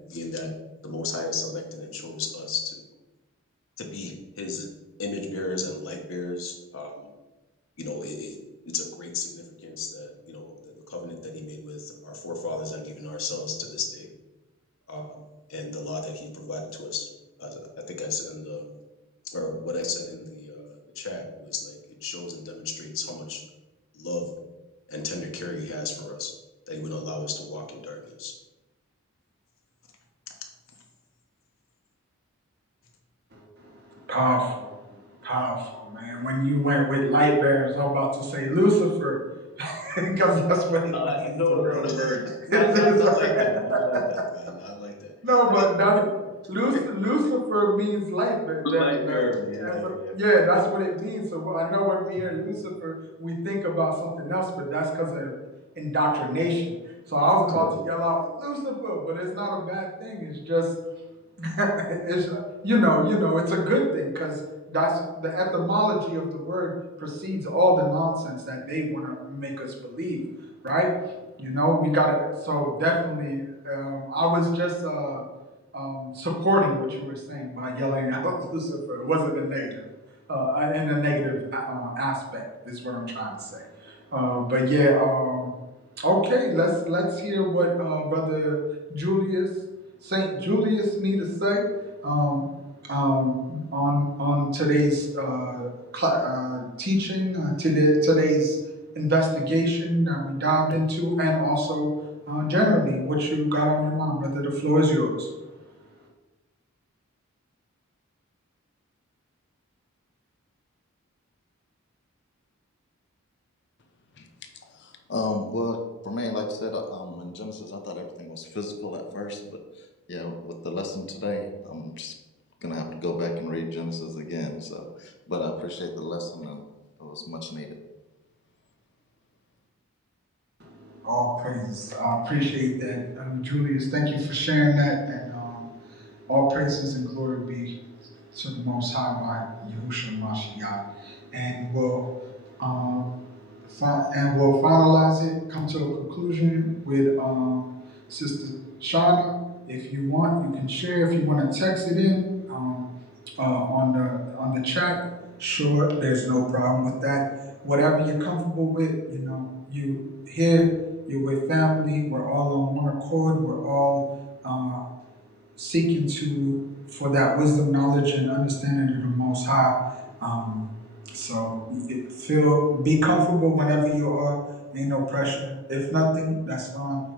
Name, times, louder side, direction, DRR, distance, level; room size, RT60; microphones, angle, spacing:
voice 1, 0.1-0.5 0.8-2.9 3.8-4.7 5.0-7.1 7.8-8.4 8.7-14.1 14.9-15.2 15.5-17.1 17.4-17.6 17.9-18.7 19.2-23.4 23.9-24.3 24.9-26.3 26.7-28.3 40.9-42.2 42.5-45.6 46.7-46.8 48.6-50.2 57.5-57.8, left 2 dB, 70° left, 2 dB, 1.2 m, -32 dB
voice 2, 34.1-34.7 35.2-39.2 39.6-40.9 41.7-42.2 42.5-43.1 43.7-44.0 45.2-46.0 46.5-49.2 49.6-52.9 53.2-55.3 55.8-56.6 57.1-60.7 61.4-64.4 64.7-66.7 67.0-70.2 70.6-70.9 71.4-75.2 75.7-79.8 80.3-85.5 86.0-88.6 88.9-89.5 90.0-91.6 92.0-92.4 92.9-98.6 98.9-101.9 102.3-105.3 130.6-149.3 149.7-152.9 153.2-155.0 155.4-157.2 157.6-159.4 159.7-160.0 160.3-160.7 161.1-164.0 164.4-164.8 165.6-166.5 166.9-174.4 174.7-177.0, equal, 45° right, 0 dB, 1.5 m, -24 dB
voice 3, 114.6-115.8 116.0-122.1 122.6-126.6 127.0-127.7, left 2 dB, 50° left, 4 dB, 0.8 m, -32 dB
8.3 x 3.2 x 5.3 m, 1.1 s
head